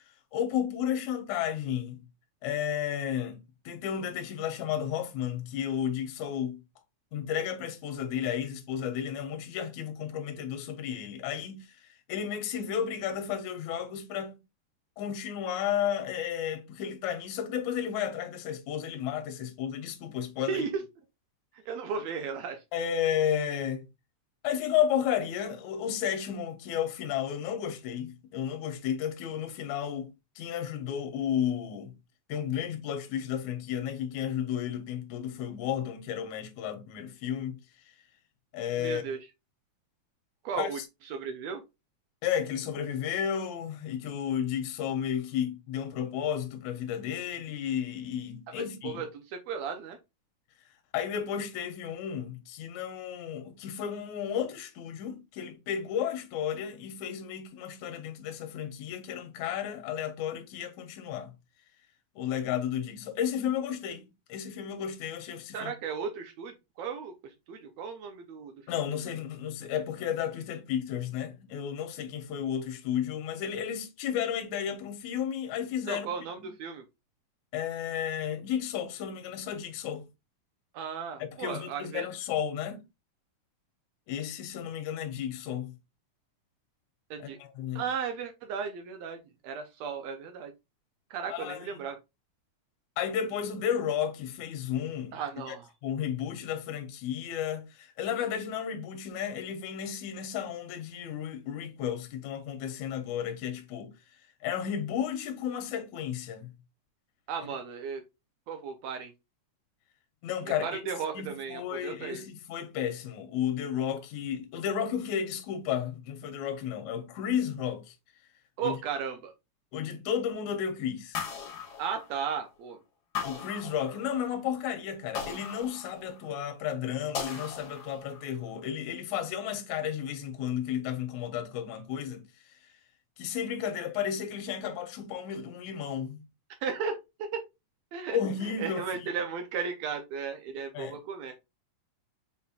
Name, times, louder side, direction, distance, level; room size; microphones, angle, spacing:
voice 1, 0.3-2.0 2.4-3.4 3.7-6.6 7.1-11.7 12.1-14.4 15.0-20.6 22.7-23.9 24.4-31.9 32.3-37.6 38.5-39.0 40.6-40.8 42.2-49.0 50.9-61.3 62.2-64.0 64.3-65.7 68.7-76.1 76.4-76.5 77.5-80.0 81.4-82.8 84.1-85.7 87.2-87.8 91.3-91.8 93.0-95.1 95.5-95.6 95.8-103.9 104.4-106.5 110.2-110.8 111.2-117.9 118.6-118.8 119.7-121.2 123.2-132.2 133.2-136.2 138.1-139.0 140.7-141.0, left 9 dB, 75° left, 2.0 m, -33 dB
voice 2, 20.5-20.8 21.5-22.6 38.8-39.2 40.4-41.6 48.6-50.0 65.5-68.5 75.9-76.8 80.7-82.1 87.1-87.4 87.7-90.5 91.1-92.0 95.1-95.7 107.3-108.0 108.5-109.1 110.6-112.3 118.6-119.3 121.8-122.8 136.6-137.4 137.9-141.3, right 6 dB, 85° right, 1.5 m, -35 dB
sound 1, 121.1-122.5 123.1-124.3 125.1-126.4 127.1-128.3, left 6 dB, 60° left, 1.9 m, -38 dB
5.4 x 4.1 x 2.3 m
omnidirectional pair, 3.7 m